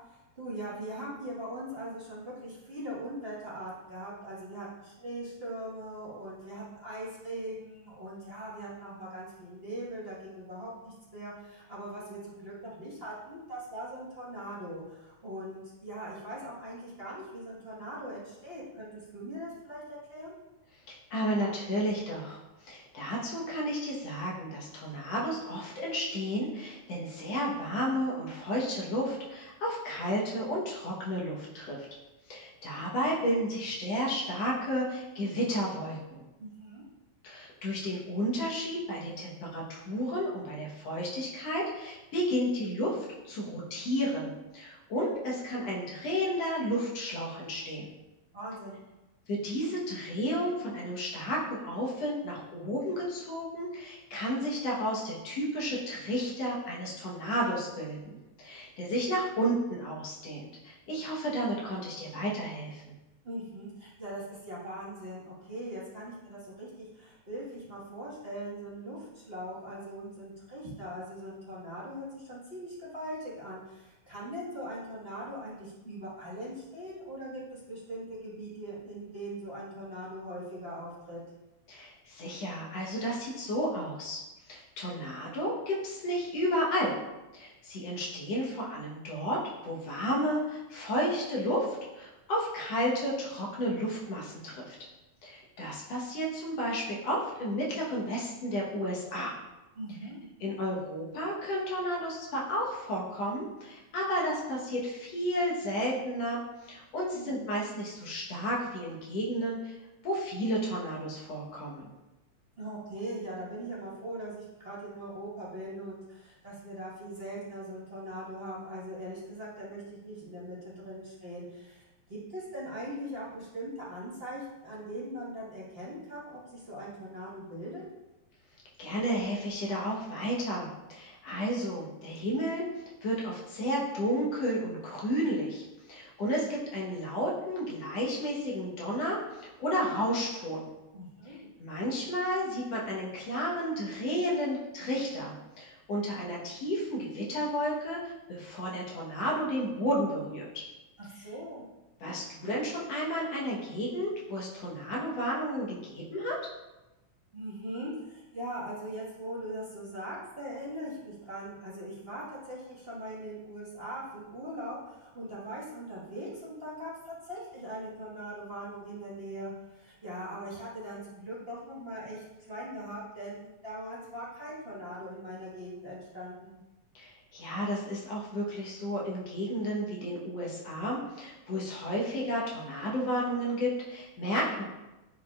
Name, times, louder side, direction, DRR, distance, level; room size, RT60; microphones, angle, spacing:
voice 1, 0.1-20.3 36.4-36.8 48.3-48.8 63.2-81.2 99.7-100.3 107.1-107.5 112.6-127.8 140.9-141.5 151.0-151.6 157.3-176.6, right 1 dB, 35° right, -9 dB, 1.0 m, -41 dB
voice 2, 20.9-31.9 32.3-36.2 37.2-47.9 49.3-62.8 81.7-84.2 84.5-86.9 87.3-94.8 95.2-99.3 100.4-109.8 110.0-111.9 128.8-132.6 133.0-140.6 141.3-150.6 152.0-156.4 177.0-184.6, equal, 65° left, -3 dB, 2.2 m, -32 dB
10.0 x 4.8 x 2.4 m, 1.0 s
omnidirectional pair, 3.3 m